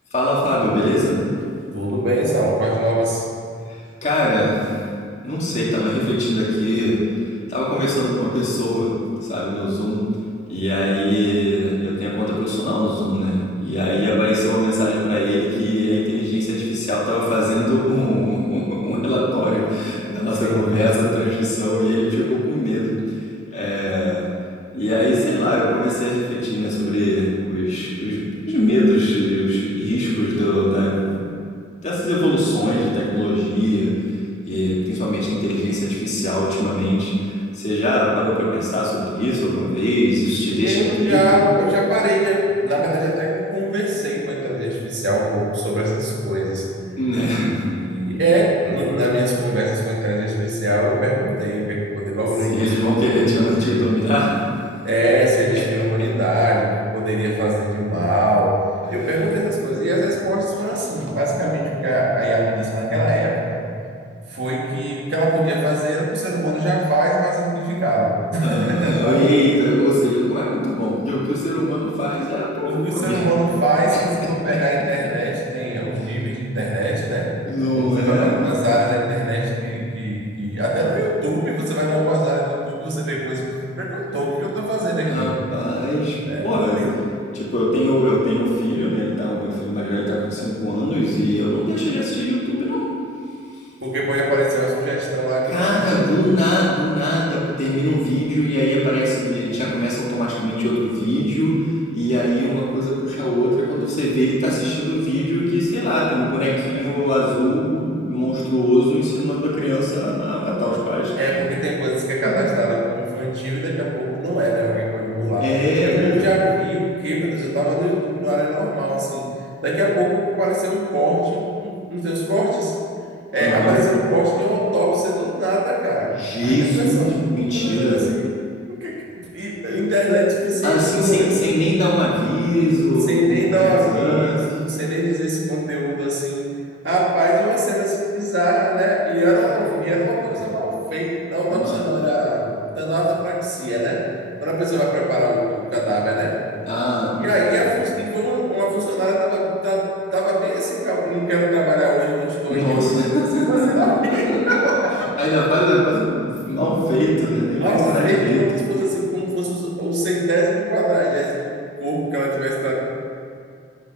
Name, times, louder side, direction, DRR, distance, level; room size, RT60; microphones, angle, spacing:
voice 1, 0.1-1.2 3.7-4.8 5.2-7.0 7.5-8.9 9.2-10.0 10.5-22.9 23.5-24.2 24.7-31.1 31.8-33.9 34.5-41.4 47.0-47.7 48.1-48.2 52.5-54.4 58.9-59.3 68.4-73.2 73.9-74.0 77.4-78.4 85.1-86.8 87.3-92.9 95.5-111.6 112.2-112.4 115.4-116.3 123.4-123.8 126.1-128.0 130.6-134.4 139.4-140.3 141.5-141.8 146.7-147.2 147.6-147.7 152.5-154.6 155.2-158.4, equal, 35° left, -5 dB, 1.8 m, -21 dB
voice 2, 1.7-3.2 20.4-20.8 40.6-46.7 47.4-52.7 53.0-53.9 54.8-58.6 58.9-63.6 64.3-69.3 72.6-77.3 77.8-85.3 86.2-86.5 86.8-87.0 93.8-96.3 106.7-106.8 111.2-115.5 115.8-119.3 119.6-122.7 123.3-127.1 127.5-128.2 128.7-131.4 133.1-136.5 136.8-144.1 144.4-146.4 147.2-152.9 153.2-155.0 157.6-162.7, right 1 dB, 65° right, -3 dB, 1.7 m, -21 dB
9.0 x 5.2 x 5.9 m, 2.2 s
head